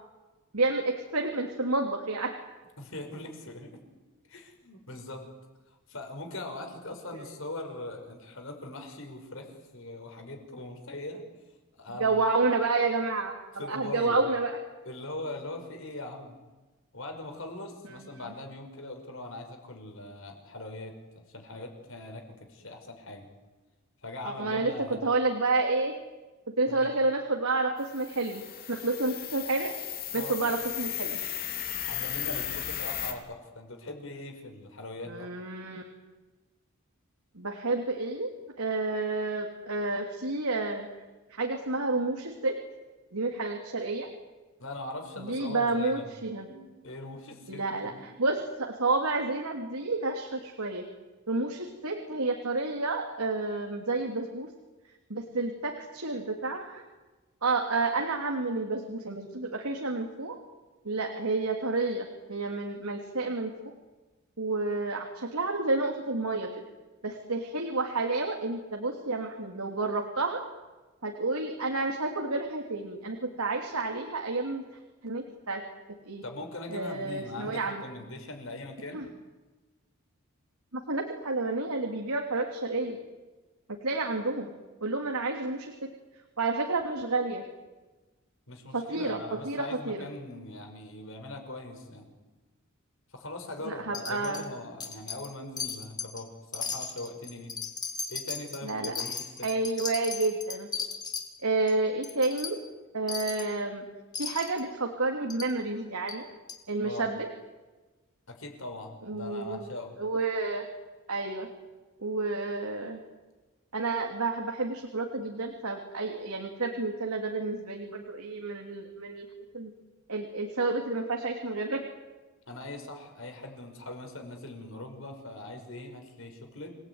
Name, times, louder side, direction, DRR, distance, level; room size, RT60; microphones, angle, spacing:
voice 1, 0.5-2.4 7.1-7.3 12.0-14.5 24.2-25.9 26.6-28.4 28.7-29.7 30.1-31.2 35.1-35.8 37.3-38.3 38.6-40.9 41.3-42.6 43.1-44.1 45.2-46.5 47.5-47.9 48.2-50.8 51.3-54.5 55.1-56.8 57.4-60.4 60.8-63.7 64.4-66.5 67.0-70.4 71.0-74.6 75.0-75.6 76.1-76.2 76.7-77.8 78.9-79.0 80.7-83.0 83.8-84.5 84.8-85.7 86.4-87.4 88.7-89.2 89.4-90.1 93.6-94.4 98.6-98.9 99.4-100.7 101.4-102.6 102.9-103.8 104.2-106.3 106.7-107.3 109.0-109.6 110.0-110.6 111.1-111.5 112.0-113.0 113.7-119.2 119.5-119.7 120.1-121.8, right 3 dB, 80° right, 2 dB, 3.2 m, -30 dB
voice 2, 2.8-3.8 4.3-5.3 5.9-11.2 11.8-12.3 13.6-14.2 14.8-16.4 16.9-23.3 24.0-25.0 26.7-26.9 30.1-30.5 31.9-35.3 44.6-46.6 46.8-48.1 76.2-79.1 88.5-92.2 93.1-97.6 98.1-99.5 106.8-107.1 108.3-109.9 122.5-126.7, left 2 dB, 65° left, 4 dB, 5.6 m, -41 dB
sound 1, 27.8-33.1, left 10 dB, 40° left, 3.5 m, -35 dB
Wind chime, 93.9-94.5 94.8-95.3 95.6-96.2 96.5-101.3 101.7-101.8 102.0-102.5 103.1-103.5 104.1-104.6 105.3-105.5 106.1-106.2 106.5-106.6, left 5 dB, 20° left, 3.2 m, -36 dB
28.0 x 20.0 x 9.6 m, 1.2 s
head